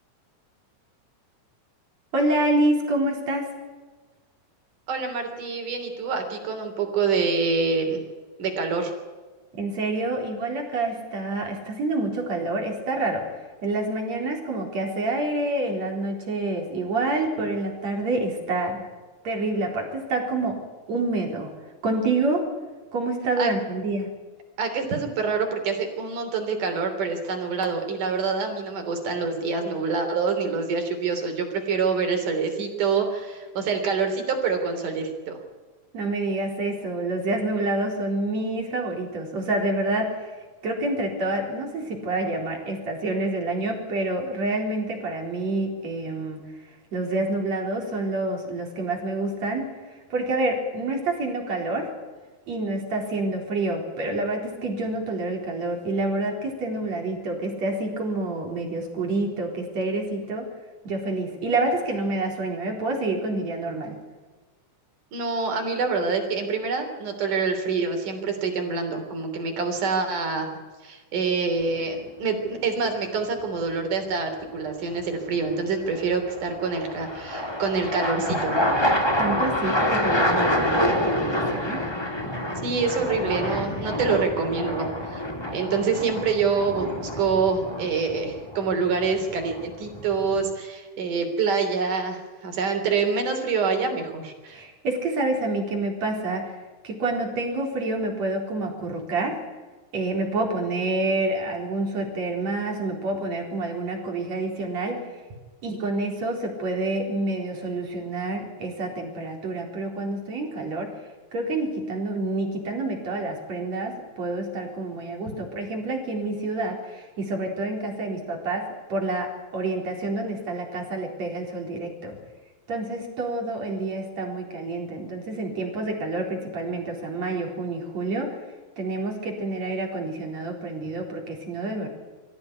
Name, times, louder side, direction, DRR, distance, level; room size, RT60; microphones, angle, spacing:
voice 1, 2.1-3.5 9.5-13.3 13.6-18.9 19.2-20.6 20.9-21.5 21.8-22.5 22.9-24.1 35.9-40.3 40.6-46.4 46.9-51.9 52.5-60.5 60.8-64.0 79.2-81.8 94.5-96.6 96.8-99.4 99.9-105.0 105.6-111.0 111.3-122.1 122.7-128.3 128.8-131.9, right 2 dB, 55° right, 1 dB, 5.3 m, -28 dB
voice 2, 4.9-8.0 8.4-8.9 23.4-23.5 24.6-35.4 65.1-70.5 70.8-78.6 82.6-85.2 85.5-94.6, right 4 dB, 75° right, 5 dB, 4.9 m, -26 dB
sound 1, 71.6-72.1 75.9-90.5, left 1 dB, 10° left, 1.6 m, -27 dB
24.5 x 15.0 x 9.7 m, 1.3 s
omnidirectional pair, 3.7 m